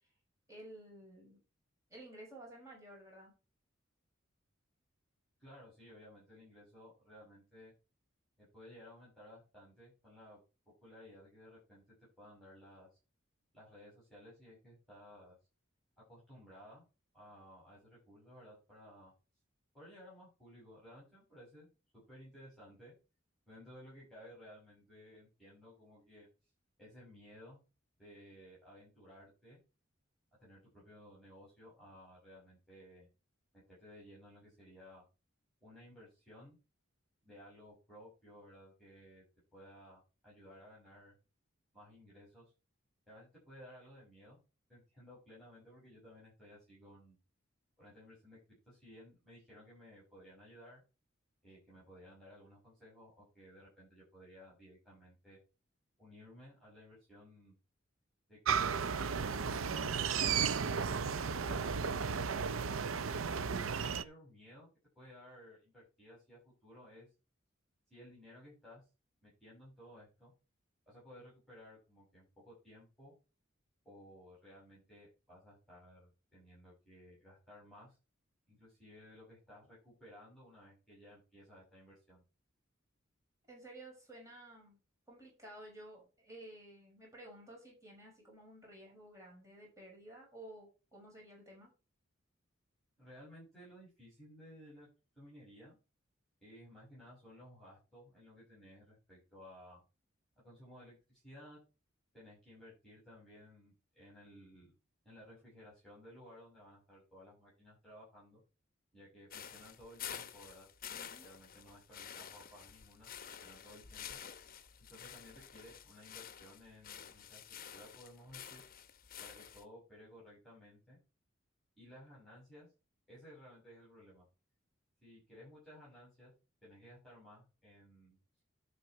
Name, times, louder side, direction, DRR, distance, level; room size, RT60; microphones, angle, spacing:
voice 1, 0.5-1.4 1.9-3.3 83.5-84.8 85.1-91.7 110.9-111.3, right 1 dB, 15° right, -2 dB, 6.0 m, -53 dB
voice 2, 5.4-7.7 8.4-10.4 10.8-11.8 12.2-12.9 13.5-15.4 16.1-16.8 17.1-19.1 19.7-21.7 21.9-22.9 23.5-26.3 26.8-27.6 28.0-29.6 30.4-33.1 33.5-35.0 35.6-36.6 37.2-39.2 39.5-41.2 41.7-42.5 43.1-44.4 44.7-47.2 47.8-48.4 48.7-50.8 51.4-55.4 56.0-57.6 58.3-60.1 60.8-63.0 63.6-64.7 64.9-67.1 67.9-68.8 69.2-70.3 70.9-73.1 73.8-78.0 78.5-82.2 93.0-94.9 95.1-95.8 96.4-99.8 100.4-101.6 102.1-104.7 105.0-108.4 108.9-110.7 111.2-113.1 113.4-114.4 114.9-117.4 117.7-118.6 119.2-121.0 121.8-122.7 123.1-124.2 125.0-126.3 126.6-128.2, equal, ahead, -8 dB, 6.7 m, -57 dB
sound 1, 58.5-64.0, right 6 dB, 80° right, 0.6 m, -34 dB
sound 2, 109.3-119.6, left 9 dB, 45° left, 0.9 m, -50 dB
12.0 x 6.1 x 4.5 m, 0.31 s
head